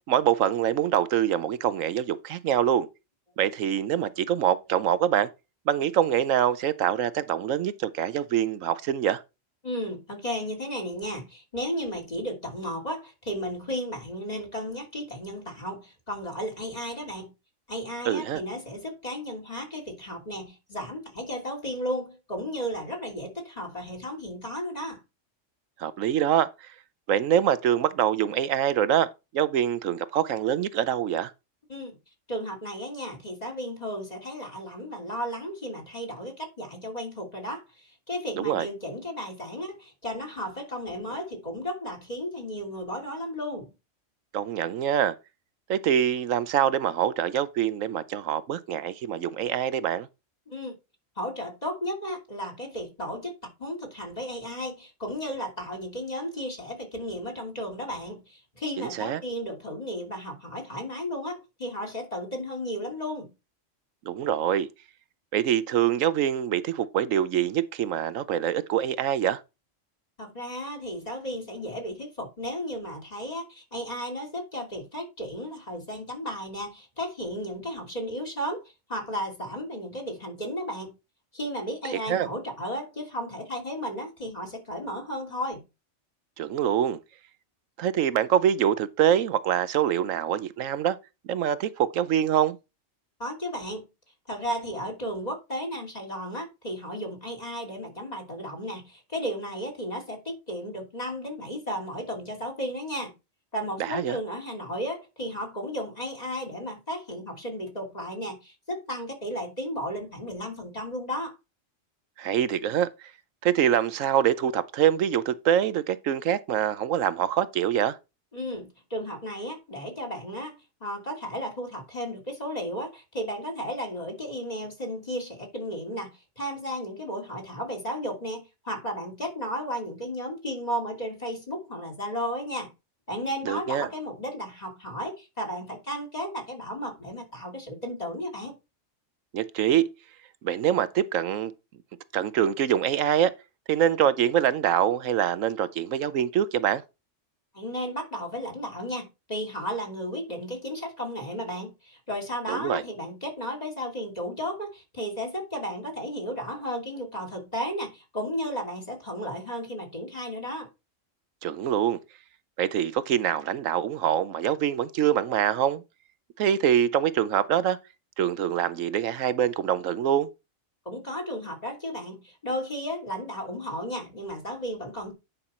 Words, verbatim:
Mỗi bộ phận lại muốn đầu tư vào một cái công nghệ giáo dục khác nhau luôn. Vậy thì nếu mà chỉ có một chọn một các bạn, bạn nghĩ công nghệ nào sẽ tạo ra tác động lớn nhất cho cả giáo viên và học sinh vậy? Ừm, ok như thế này này nha. Nếu như mà chỉ được chọn một á, thì mình khuyên bạn nên cân nhắc trí tuệ nhân tạo, còn gọi là a i đó bạn. a i Ừ á, thì ha, nó sẽ giúp cá nhân hóa cái việc học nè, giảm tải cho giáo viên luôn, cũng như là rất là dễ tích hợp vào hệ thống hiện có nữa đó. hợp lý đó. Vậy nếu mà trường bắt đầu dùng a i rồi đó, giáo viên thường gặp khó khăn lớn nhất ở đâu vậy? Ừm, trường hợp này á nha, thì giáo viên thường sẽ thấy lạ lẫm và lo lắng khi mà thay đổi cái cách dạy cho quen thuộc rồi đó. Cái việc Đúng mà rồi, điều chỉnh cái bài giảng á, cho nó hợp với công nghệ mới thì cũng rất là khiến cho nhiều người bối rối lắm luôn. công nhận nha. Thế thì làm sao để mà hỗ trợ giáo viên để mà cho họ bớt ngại khi mà dùng a i đây bạn? Ừm, hỗ trợ tốt nhất á, là cái việc tổ chức tập huấn thực hành với a i, cũng như là tạo những cái nhóm chia sẻ về kinh nghiệm ở trong trường đó bạn. Khi Chính mà giáo xác, viên được thử nghiệm và học hỏi thoải mái luôn á, thì họ sẽ tự tin hơn nhiều lắm luôn. đúng rồi. Vậy thì thường giáo viên bị thuyết phục bởi điều gì nhất khi mà nói về lợi ích của a i vậy? Thật ra á, thì giáo viên sẽ dễ bị thuyết phục nếu như mà thấy á, a i nó giúp cho việc phát triển thời gian chấm bài nè, phát hiện những cái học sinh yếu sớm, hoặc là giảm về những cái việc hành chính đó bạn. Khi mà biết Thiệt a i ha, hỗ trợ á, chứ không thể thay thế mình á, thì họ sẽ cởi mở hơn thôi. chuẩn luôn. Thế thì bạn có ví dụ thực tế hoặc là số liệu nào ở Việt Nam đó để mà thuyết phục giáo viên không? Có chứ bạn. Thật ra thì ở trường quốc tế Nam Sài Gòn á, thì họ dùng a i để mà chấm bài tự động nè. Cái điều này á, thì nó sẽ tiết kiệm được năm đến bảy giờ mỗi tuần cho giáo viên đó nha. Và một số Đã vậy? trường ở Hà Nội á, thì họ cũng dùng a i để mà phát hiện học sinh bị tụt lại nè, giúp tăng cái tỷ lệ tiến bộ lên khoảng mười lăm phần trăm luôn đó. Hay thiệt á. Thế thì làm sao để thu thập thêm ví dụ thực tế từ các trường khác mà không có làm họ khó chịu vậy? Ừm, trường hợp này á, để cho bạn á, ờ, có thể là thu thập thêm được cái số liệu á, thì bạn có thể là gửi cái email xin chia sẻ kinh nghiệm nè, tham gia những cái buổi hội thảo về giáo dục nè, hoặc là bạn kết nối qua những cái nhóm chuyên môn ở trên Facebook hoặc là Zalo ấy nha. Bạn nên nói Được rõ nha. cái mục đích là học hỏi, và bạn phải cam kết là cái bảo mật để mà tạo cái sự tin tưởng nha bạn. Nhất trí. Vậy nếu mà tiếp cận cận trường chưa dùng a i á, thì nên trò chuyện với lãnh đạo hay là nên trò chuyện với giáo viên trước vậy bạn? Bạn nên bắt đầu với lãnh đạo nha, vì họ là người quyết định cái chính sách công nghệ mà bạn. Rồi sau Đúng đó rồi, thì bạn kết nối với giáo viên chủ chốt á, thì sẽ giúp cho bạn có thể hiểu rõ hơn cái nhu cầu thực tế nè, cũng như là bạn sẽ thuận lợi hơn khi mà triển khai nữa đó. chuẩn luôn. Vậy thì có khi nào lãnh đạo ủng hộ mà giáo viên vẫn chưa mặn mà không? Thế thì trong cái trường hợp đó đó, trường thường làm gì để cả hai bên cùng đồng thuận luôn? Cũng có trường hợp đó chứ bạn. Đôi khi á, lãnh đạo ủng hộ nha, nhưng mà giáo viên vẫn còn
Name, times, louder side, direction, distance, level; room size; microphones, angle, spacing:
voice 1, 0.1-2.9 3.4-5.3 5.7-9.2 18.0-18.4 25.8-26.5 27.1-29.1 29.3-31.3 38.4-38.7 44.3-45.1 45.7-50.1 58.8-59.2 64.0-64.7 65.3-69.4 82.1-82.3 86.4-87.0 87.8-91.0 91.2-92.6 103.8-104.2 112.2-112.9 113.4-118.0 133.4-133.9 139.3-139.9 140.4-141.5 142.1-143.3 143.7-146.8 152.5-152.8 161.4-162.0 162.6-165.8 166.4-167.8 168.2-170.3, right 10 dB, 80° right, 1.1 m, -24 dB
voice 2, 9.6-17.3 17.7-25.0 31.7-31.9 32.3-43.7 50.5-50.7 51.2-63.3 70.2-78.6 78.9-80.9 81.3-85.6 93.2-93.9 94.3-103.1 103.5-111.3 118.3-120.5 120.8-132.7 133.1-138.5 147.5-160.7 170.8-175.1, equal, 30° left, 2.9 m, -34 dB
10.0 x 5.7 x 4.3 m
omnidirectional pair, 1.3 m